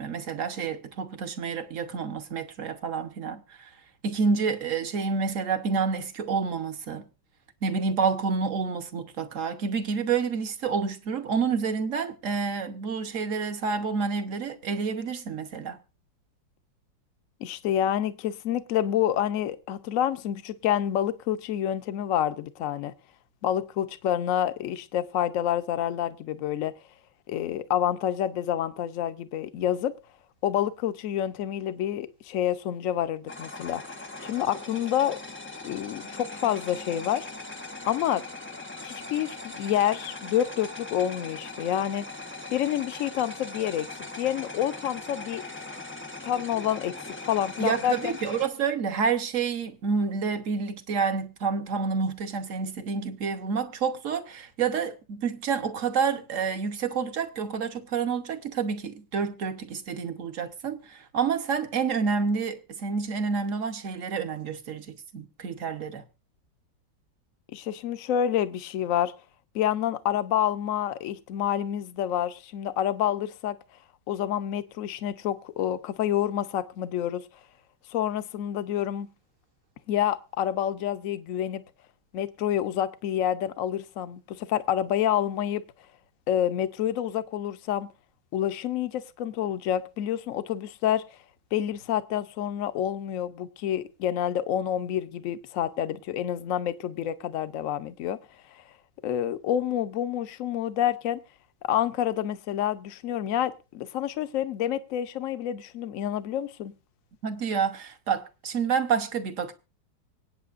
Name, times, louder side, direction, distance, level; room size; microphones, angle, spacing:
voice 1, 0.0-3.7 4.0-7.0 7.6-15.8 47.6-66.0 107.2-109.5, right 5 dB, 50° right, 1.2 m, -29 dB
voice 2, 17.4-22.9 23.4-26.7 27.3-30.0 30.4-33.9 34.2-35.2 35.6-37.3 37.9-38.2 38.8-42.1 42.5-43.9 44.2-45.4 46.2-46.9 47.3-48.2 67.5-69.1 69.5-73.6 74.1-77.3 77.9-79.1 79.9-81.6 82.1-85.6 86.3-87.9 88.3-91.0 91.5-98.2 98.5-98.6 99.0-101.2 101.6-106.7, left 10 dB, 60° left, 0.9 m, -28 dB
sound 1, 33.3-48.5, left 2 dB, 20° left, 0.3 m, -40 dB
25.0 x 8.7 x 2.5 m
omnidirectional pair, 2.0 m